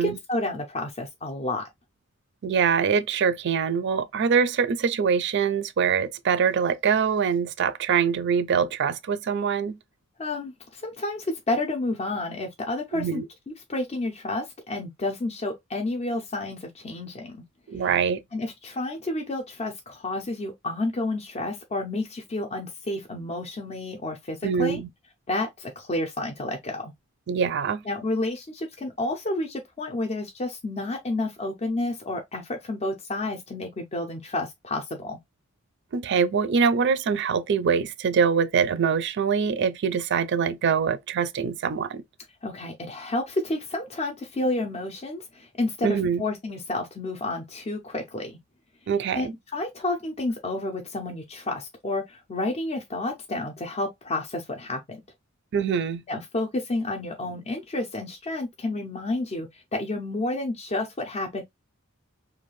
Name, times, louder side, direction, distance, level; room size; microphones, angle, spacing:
voice 1, 0.0-1.6 10.2-13.2 13.7-17.4 18.3-24.8 25.3-26.9 27.9-35.2 42.4-48.4 49.1-55.0 56.1-61.4, left 2 dB, 30° left, 0.5 m, -30 dB
voice 2, 2.4-9.8 12.9-13.3 17.7-18.2 24.4-24.9 27.3-27.8 35.9-42.0 45.8-46.2 48.9-49.3 55.5-56.0, right 6 dB, 55° right, 0.4 m, -24 dB
2.7 x 2.3 x 3.0 m
head